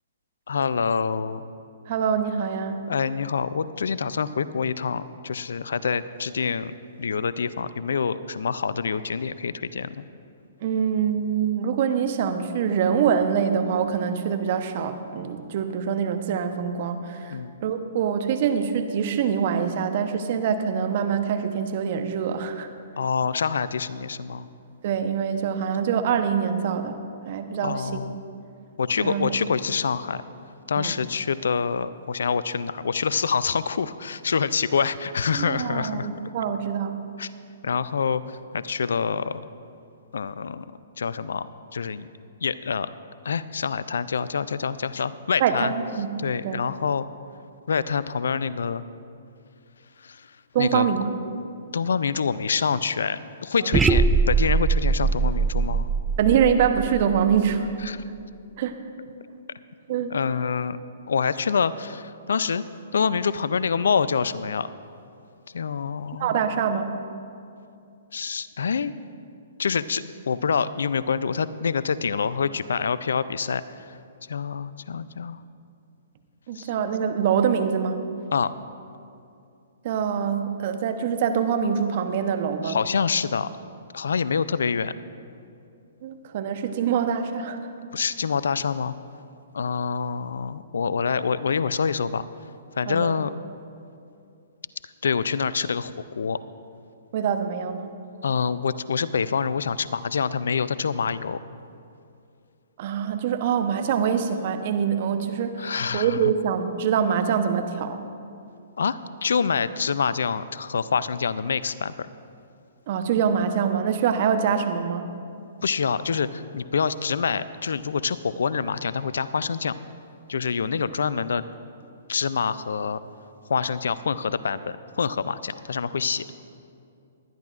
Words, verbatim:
Hello，Hello，你好呀。哎，你好，我最近打算回国一趟，就是还在制定旅游的地方，有没有什么好的旅游景点可以推荐呢？嗯，如果你想去人文类的话，我可能去的比较少，嗯，就是比如说那种自然风光。嗯，如果我推荐你去迪士尼玩一下，但是现在可能慢慢开始天气有点热。哦，上海迪士尼是吗？对，因为就好像就二零年造的，还比较新。哦，我去过，我去过一次上海，当时嗯，去的，我想想我去哪儿？我去了四行仓库，是不是很奇怪？哦，我知道，我知道。然后还去了，嗯，叫什么？就是也呃，哎，上海滩叫叫叫叫叫叫外滩，外滩，嗯，对，对，然后外滩旁边那个。那个东方明珠。东方明珠我没上去，哎会推荐本地人会推荐上东方明珠吗？本地人一般不去东方明珠。嗯，嗯，我还去了，当时东方明珠旁边那个 mall 叫什么呀？叫金茂大厦吗？哎，就是这我不知道你有没有关注，他那个在顶楼还会举办 L P L 比赛，叫叫叫叫那个楼的名字吗？啊，叫呃，在就是在东方明珠旁边的楼好吗？像是的，好像也没有特别远，嗯可能是金茂大厦。不是金茂大厦吗？嗯，我我来我我一会儿搜一搜吧，反好的，正对我去那儿吃了个火锅。味道怎么样呢？嗯，我我是北方人，我想吃麻酱，它没有，它只有麻油。啊，就是哦，麻酱我也喜欢。哎，你我其实我一直想知道麻酱怎么调。啊，就买芝麻酱和花生酱的 mix 版本儿，哦，就叫麻酱吗？那需要还要加什么吗？不需要，就是你不要只买，就是如果吃火锅那种麻酱，它会加花生酱，就是有那种专门的芝麻和花生酱混合的版本，混合麻酱，它上面会写。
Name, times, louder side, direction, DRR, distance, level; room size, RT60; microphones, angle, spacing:
voice 1, 0.5-1.4 2.9-10.0 17.3-17.5 23.0-24.5 27.6-28.1 28.8-30.2 30.7-36.1 37.2-37.3 37.6-39.4 40.1-40.7 41.0-42.1 42.4-42.9 43.2-45.7 46.2-47.1 47.7-48.8 50.0-50.3 50.6-50.9 51.7-55.9 57.8-58.0 60.1-60.8 61.1-62.6 62.9-64.7 65.5-66.4 68.1-68.9 69.6-74.0 74.3-75.4 76.5-76.7 78.3-78.5 82.6-83.5 83.9-84.9 87.9-88.9 89.5-92.3 92.8-93.4 95.0-96.4 98.2-101.4 105.6-106.3 108.8-111.9 115.6-119.7 120.3-121.4 122.1-123.0 123.5-126.3, left 6 dB, 70° left, 16 dB, 0.4 m, -26 dB
voice 2, 1.9-2.9 10.6-22.7 24.8-27.0 27.3-28.0 29.0-29.4 30.8-30.9 35.3-37.0 45.4-46.6 50.5-51.1 53.6-53.8 56.2-57.7 58.6-58.8 59.9-60.1 66.2-67.0 76.5-78.0 79.8-82.8 86.0-87.6 92.9-93.1 97.1-97.9 102.8-108.0 112.9-115.0, right 7 dB, 50° right, 8 dB, 0.9 m, -25 dB
sound 1, 53.7-57.8, right 4 dB, 10° right, 0.3 m, -22 dB
19.5 x 12.5 x 2.5 m, 2.5 s
figure-of-eight pair, 125°, 0 cm